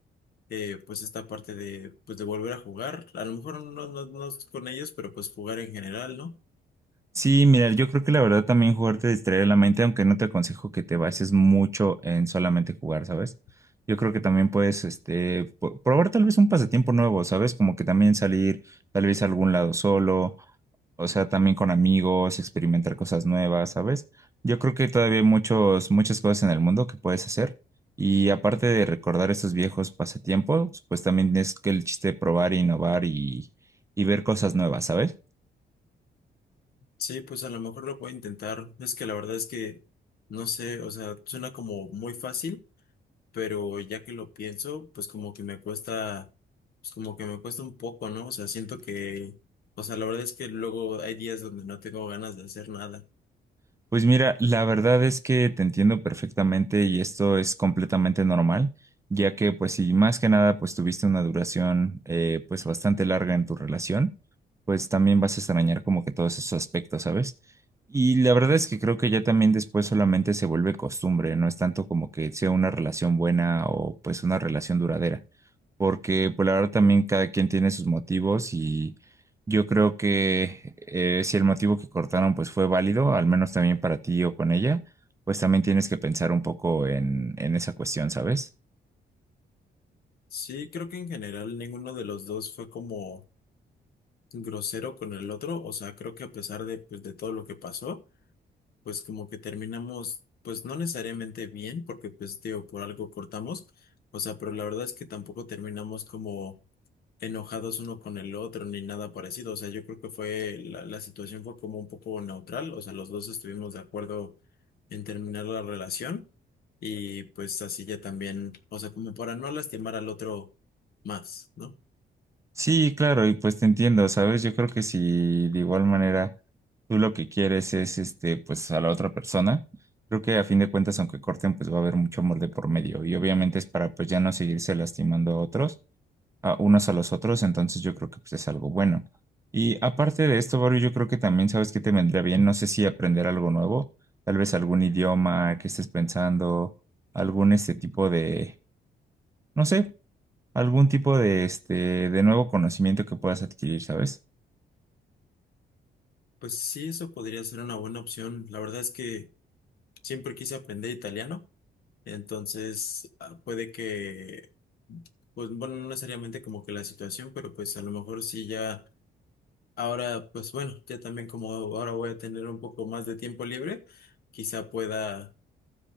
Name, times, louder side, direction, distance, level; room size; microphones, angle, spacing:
voice 1, 0.5-6.3 37.0-39.8 40.3-42.6 43.3-46.3 46.8-49.3 49.8-53.0 90.3-93.2 94.3-98.0 98.8-100.2 100.4-103.9 104.1-106.6 107.2-114.3 114.9-116.3 116.8-120.5 121.0-121.7 156.4-159.3 160.0-161.4 162.1-164.5 164.9-165.0 165.4-168.8 169.8-175.3, left 6 dB, 60° left, 1.2 m, -35 dB
voice 2, 7.1-13.3 13.9-20.3 21.0-24.0 24.4-27.5 28.0-33.5 34.0-35.1 53.9-58.7 59.1-64.1 64.7-67.3 67.9-75.2 75.8-78.9 79.5-84.8 85.3-88.5 122.6-126.3 126.9-129.6 130.1-135.7 136.4-139.0 139.5-143.9 144.3-146.7 147.1-148.5 149.6-149.9 150.5-154.2, right 3 dB, 15° right, 0.5 m, -24 dB
15.0 x 5.0 x 5.0 m
cardioid pair, 165°, 18 cm